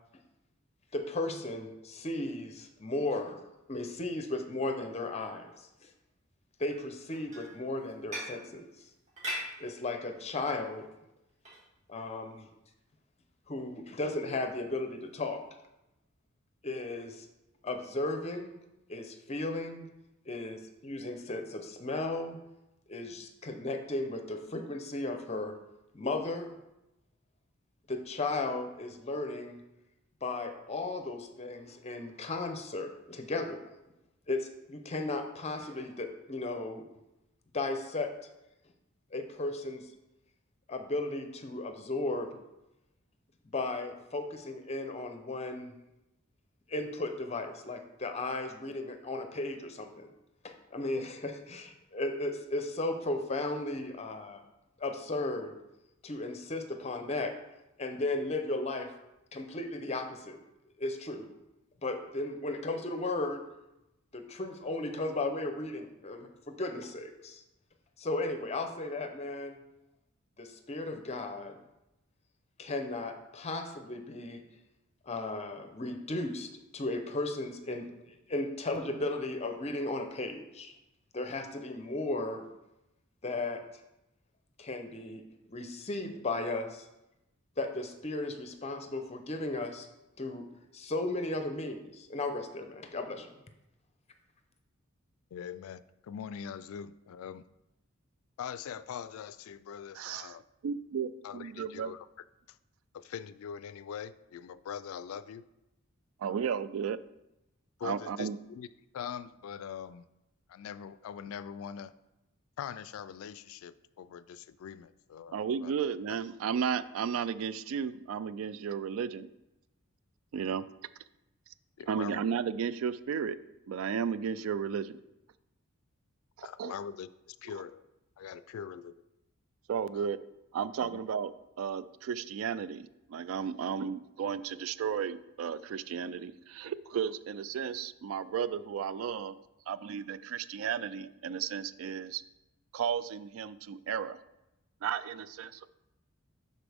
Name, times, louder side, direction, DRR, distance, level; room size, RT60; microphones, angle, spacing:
voice 1, 0.9-3.4 3.7-5.9 6.6-8.9 9.6-10.9 11.9-12.5 13.5-15.4 16.6-17.3 17.6-18.6 18.9-19.9 20.3-22.4 22.9-25.6 25.9-26.6 27.9-29.6 30.2-33.6 34.3-36.9 37.5-38.1 39.1-39.9 40.7-42.3 43.4-45.7 46.7-50.1 50.4-54.4 54.8-55.5 56.0-57.3 57.8-58.9 59.3-60.4 60.8-61.3 61.8-63.4 64.1-67.4 68.0-69.6 70.4-71.5 72.6-74.4 75.0-80.7 81.1-82.5 83.2-83.6 84.6-85.2 85.5-86.9 87.6-89.9 90.2-90.5 90.7-93.3, left 2 dB, 30° left, 7 dB, 0.7 m, -35 dB
sound 1, 7.1-8.4 8.9-9.5 10.3-10.5 11.3-11.6 12.1-12.3 12.8-12.9 14.2-14.3 15.0-15.2, equal, 35° right, 1.9 m, -39 dB
voice 2, 95.3-97.5 98.4-100.4 101.2-102.1 102.9-105.4 107.8-108.7 108.9-110.1 110.5-111.9 112.6-115.7 121.8-122.2 126.4-127.8 128.2-129.0 129.9-130.1 130.8-131.0, left 8 dB, 80° left, 16 dB, 0.3 m, -42 dB
voice 3, 99.9-100.3 100.6-102.0 106.2-107.0 107.8-108.4 115.3-119.3 120.3-120.7 121.9-123.4 123.7-125.0 126.4-126.7 129.7-130.2 130.5-131.3 131.6-139.4 139.7-142.2 142.7-144.2 144.8-145.7, right 7 dB, 75° right, 16 dB, 0.3 m, -34 dB
11.0 x 4.2 x 3.5 m, 0.92 s
head